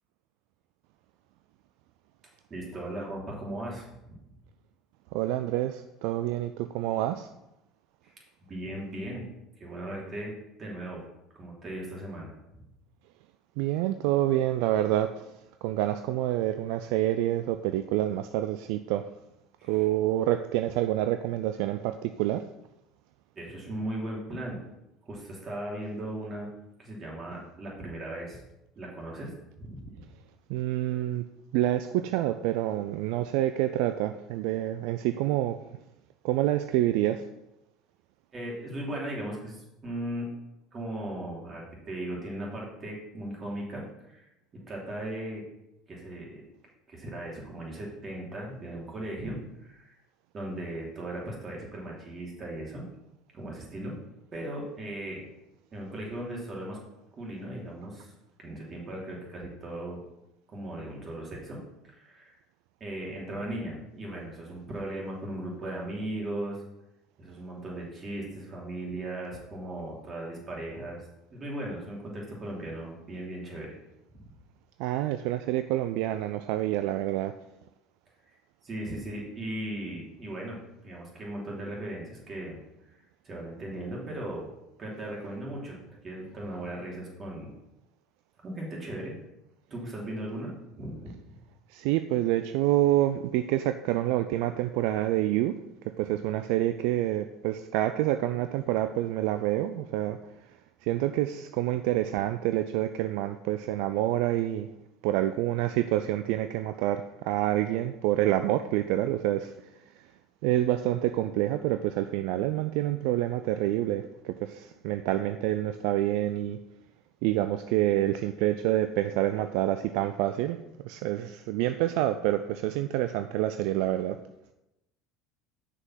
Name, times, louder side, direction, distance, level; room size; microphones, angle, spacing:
voice 1, 2.5-4.2 8.0-8.1 8.4-9.3 9.6-10.3 10.6-11.0 11.4-12.3 19.6-19.9 23.3-24.6 25.0-26.5 26.8-28.4 28.8-29.3 29.6-29.9 38.3-40.3 40.7-45.4 45.9-46.4 46.9-49.9 50.3-52.9 53.3-53.9 54.3-55.2 55.7-56.8 57.2-58.1 58.4-60.0 60.5-61.6 61.8-62.3 62.8-66.6 67.2-71.0 71.3-73.8 78.6-82.6 83.2-84.4 84.8-87.5 88.4-89.1 89.7-91.1, right 1 dB, 35° right, 2.9 m, -37 dB
voice 2, 5.1-7.3 13.6-15.2 15.6-19.1 19.7-22.4 30.5-31.2 31.5-35.6 36.2-37.3 74.8-77.3 91.7-95.6 96.0-100.2 100.8-104.7 105.0-109.5 110.4-116.6 117.2-120.6 120.8-124.2, right 14 dB, 70° right, 0.3 m, -27 dB
6.3 x 5.1 x 5.8 m
hypercardioid pair, 80°, 0 cm